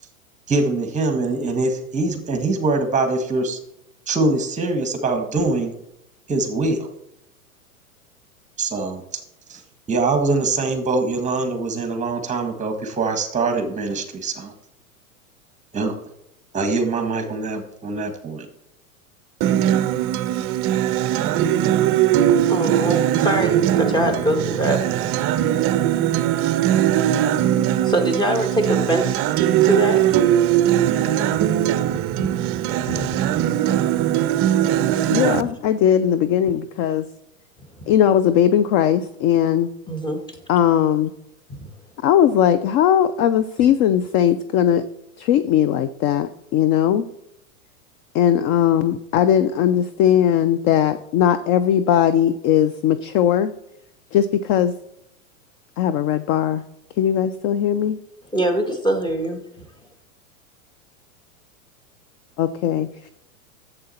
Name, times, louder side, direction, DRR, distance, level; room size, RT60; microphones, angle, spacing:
voice 1, 0.5-3.6 4.1-5.7 6.3-6.9 8.6-9.2 9.5-9.6 9.9-14.5 15.7-15.9 16.5-18.5, right 3 dB, 15° right, 6 dB, 1.6 m, -23 dB
Acoustic guitar, 19.4-35.4, right 11 dB, 30° right, 0.6 m, -20 dB
voice 2, 22.5-24.8 27.8-29.2 29.6-30.1 31.9-32.3 32.9-33.4 33.6-33.7 35.4-35.5 39.9-40.2 41.5-41.7 58.3-59.4, right 1 dB, 10° left, 4 dB, 1.6 m, -23 dB
voice 3, 35.1-37.1 37.9-39.7 40.5-41.1 42.0-44.8 45.2-47.1 48.1-53.5 54.1-54.7 55.8-56.6 57.0-58.0 62.4-62.9, left 10 dB, 30° left, 12 dB, 0.4 m, -19 dB
11.0 x 7.8 x 4.3 m, 0.80 s
hypercardioid pair, 110°, 43 cm